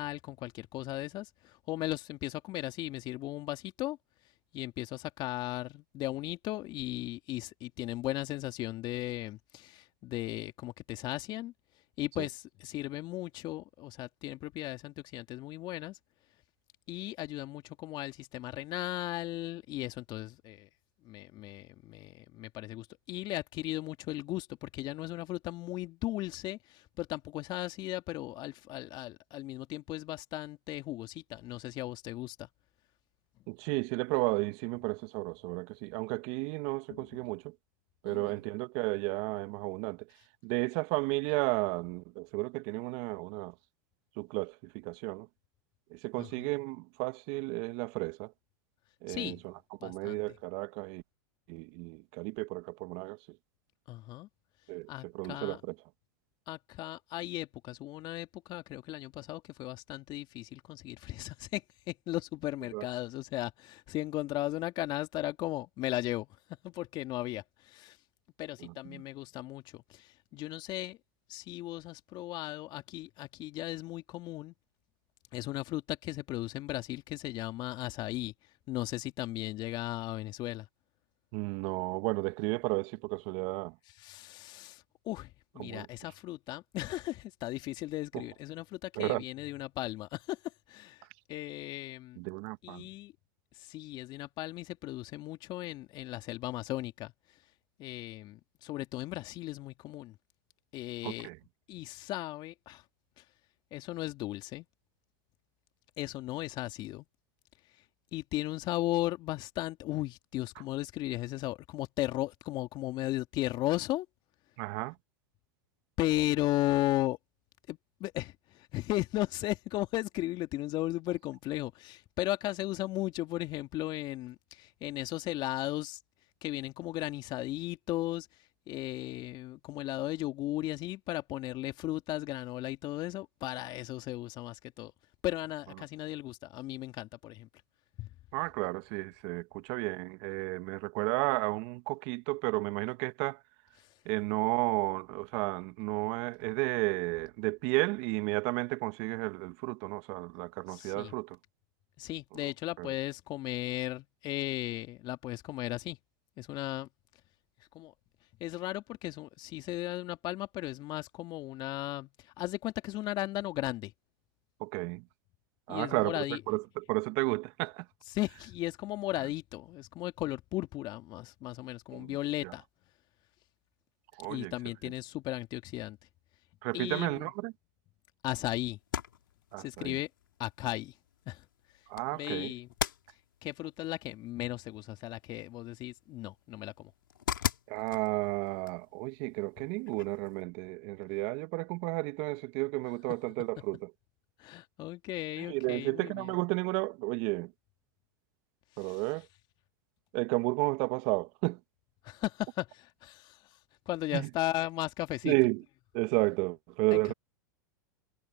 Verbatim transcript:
con cualquier cosa de esas, o me los empiezo a comer así, me sirvo un vasito y empiezo a sacar de a unito y, y, y tienen buena sensación de, de como que te sacian y pues sí. Sirve mucho, o sea, tienen propiedades antioxidantes muy buenas y ayudan mucho como al sistema renal y eso, entonces eh, me, me, me, me parece gusto. Y le he adquirido mucho el gusto porque ella no es una fruta muy dulce, pero tampoco es ácida, pero al, al, al, al mismo tiempo es bastante jugosita. No sé si a vos te gusta. Sí, sí lo he probado y sí me parece sabroso, ¿verdad que sí? Aunque aquí no se consigue mucho, pero Mm. entiendo que allá es más abundante. De esa familia, mm, seguro que tienen una, una subclasificación, ¿no? Eh, Se Ajá. consigue mm, fácil es la fresa, eh, en Sí, zonas como Mérida, bastante. Caracas y, y, y Caripe, por acá por Monagas, sí, Ajá. se, se produce la Acá, fresa. acá hay épocas. Hubo una época, creo que el año pasado, que fue bastante difícil conseguir fresas en, en los ¿Verdad? supermercados. O sea, si encontrabas una canasta era como, me la llevo, porque no había. Pero sí también me gusta mucho. Yo no sé si vos has probado, aquí, aquí ya es muy común, es una fruta que se produce en Brasil que se llama azaí. No sé si también llega a Venezuela. No, bueno, describe para ver si por casualidad, Uy, mira, como, esa fruta está difícil de describir. Es una fruta que ¿verdad? viene de una palma. Em, De una pan. y sí, es de una palma y se produce mucho en, en la selva amazónica. Em, sobre todo en Brasil es muy común. Ok. Eh, y sabe, ah, eso no es dulce, eso no es ácido. Y tiene un sabor bastante, uy, Dios, ¿cómo describirías ese sabor? Como terro, como, como medio tierroso, Ajá. pero eh, no sé cómo describirlo, tiene un sabor súper complejo. Pero acá se usa mucho, por ejemplo, en, en esos helados que vienen como granizaditos, eh, como helado de yogur y así, para ponerle frutas, granola y todo eso. Para eso se usa más que todo. Pero a, na- a casi nadie le gusta. A mí me encanta, por ejemplo. Ah, claro, sí, se escucha bien. Eh, me recuerda a un coquito, pero me imagino que esta eh, no, o sea, no es, es de, de piel y inmediatamente consigues el, el fruto, ¿no? O sea, la carnosidad del Sí, fruto. sí, de hecho la Ok. puedes comer, eh, la puedes comer así. Es una, es como, es raro porque es un- sí se da de una palma, pero es más como una, haz de cuenta que es un arándano grande Ok. y Ah, es claro, por eso, moradito, por eso, te por eso te gusta. sí, y es como moradito, es como de color púrpura, más, más o menos, como un Mm, ya. violeta y Oye, también tiene excelente. súper antioxidante. Repíteme Y el nombre. azaí, se Hasta ahí. escribe acai. Ah, Ve ok. y, ¿qué fruta es la que menos te gusta? O sea, la que vos decís, no, no me la como. Ah, oye, creo que ninguna realmente. En realidad yo parezco un pajarito en el sentido que me gusta bastante la fruta. Ok, Y ok, de decirte muy que no me bien. gusta ninguna, oye, pero a ver, el cambur cómo está pasado. Cuando ya está más cafecito. Sí, exacto. Pero El, de ca-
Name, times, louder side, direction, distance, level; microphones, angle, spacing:
voice 1, 0.0-4.0 4.5-11.5 12.0-16.0 16.9-20.7 21.0-32.5 36.9-37.1 38.1-38.4 46.2-46.5 49.1-49.4 49.8-50.2 53.9-54.3 54.9-55.6 56.5-66.3 66.6-68.0 68.4-71.0 71.3-74.5 75.3-78.3 78.7-80.7 84.0-90.4 90.7-91.0 91.3-92.2 92.6-93.1 93.6-97.1 97.8-100.2 100.7-101.3 101.7-102.8 103.2-103.3 103.7-104.6 106.0-107.1 108.1-114.1 116.0-117.2 117.7-126.0 126.4-128.3 128.7-134.9 135.2-137.5 138.0-138.1 150.7-151.1 152.0-156.0 156.4-156.9 157.7-157.9 158.4-162.1 162.4-163.9 165.7-166.4 168.1-172.6 174.2-176.0 176.7-177.3 178.2-178.8 179.6-180.1 180.4-180.9 181.3-181.4 182.1-182.7 183.4-186.9 194.4-196.3 198.8-199.0 202.0-203.4 203.9-205.3 206.9-207.1, left 16 dB, 45° left, 2.3 m, -36 dB
voice 2, 33.5-37.5 38.0-40.0 40.4-43.5 44.2-45.3 45.9-48.3 49.0-49.5 49.8-51.0 51.5-53.2 54.7-55.7 62.7-62.8 68.6-69.0 81.3-83.7 85.6-85.9 88.1-88.2 88.9-89.2 92.2-92.8 101.0-101.4 114.6-114.9 138.3-143.4 144.0-151.4 152.8-152.9 164.6-165.0 165.7-167.8 171.9-172.1 172.4-172.5 174.2-174.5 176.6-177.5 179.5-180.0 181.9-182.5 187.7-193.9 195.4-197.5 198.8-199.3 200.1-201.6 204.1-204.3 205.2-205.6 205.9-207.1, right 27 dB, 55° right, 1.7 m, -32 dB
wuc front glass vry close open close open, 178.8-190.4, left 10 dB, 85° left, 2.4 m, -42 dB
hypercardioid pair, 105°, 11 cm